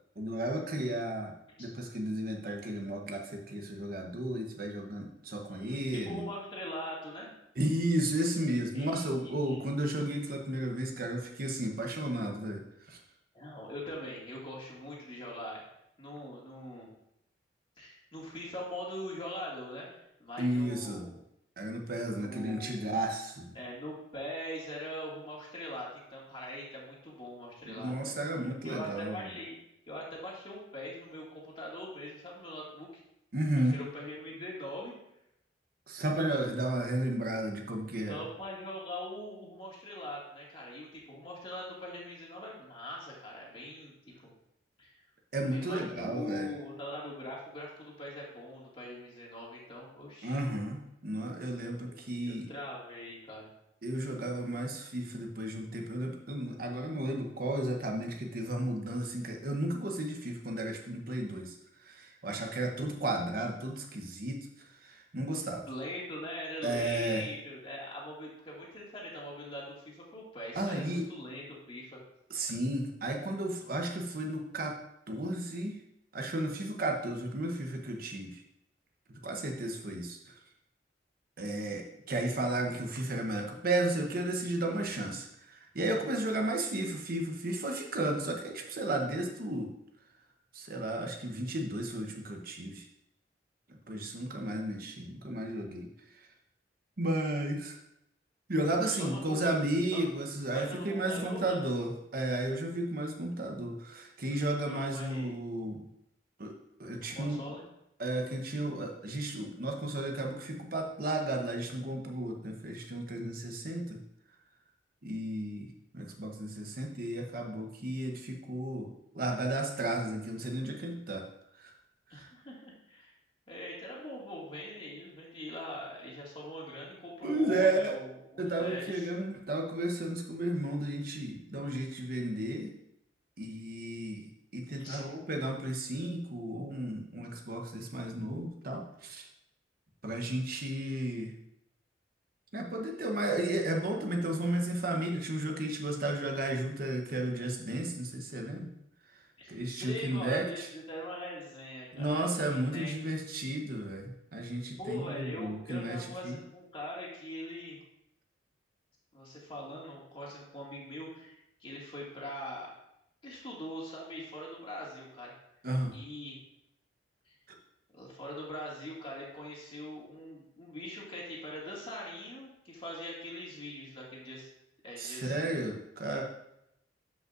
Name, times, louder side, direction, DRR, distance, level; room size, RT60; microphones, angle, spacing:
voice 1, 0.2-1.3 1.6-6.2 7.6-12.6 12.9-13.0 20.4-21.1 21.6-23.5 27.7-29.2 33.3-33.8 35.9-38.2 45.3-46.5 50.2-52.5 53.8-61.6 61.8-65.6 66.6-67.3 70.5-71.1 72.3-74.8 75.1-75.8 76.1-78.4 79.1-80.3 81.4-89.7 90.5-92.9 93.7-95.9 97.0-97.8 98.5-105.9 106.4-106.5 106.8-107.4 108.0-114.0 115.0-121.2 121.6-121.7 122.1-122.3 127.2-128.0 128.4-132.7 133.4-139.3 140.0-141.3 142.5-148.7 149.5-150.7 151.9-156.4 165.6-166.0 175.0-176.2, right 1 dB, 55° right, 2 dB, 1.0 m, -33 dB
voice 2, 5.5-7.3 8.7-9.6 13.3-15.6 16.0-16.9 17.8-21.1 22.2-22.8 23.5-28.2 28.6-29.6 29.9-33.0 33.5-34.9 38.1-44.3 44.8-45.0 45.5-50.4 51.8-51.9 52.2-53.5 65.7-72.0 98.9-99.4 99.9-100.0 100.5-101.6 104.7-105.4 107.0-107.7 122.1-123.1 123.5-129.1 134.7-135.1 149.4-152.9 154.8-157.8 159.1-162.7 163.2-165.3 165.9-166.4 167.3-167.4 167.9-174.5 174.8-175.5 176.1-176.2, left 1 dB, 30° left, -3 dB, 2.2 m, -42 dB
12.5 x 5.4 x 2.6 m, 0.80 s
head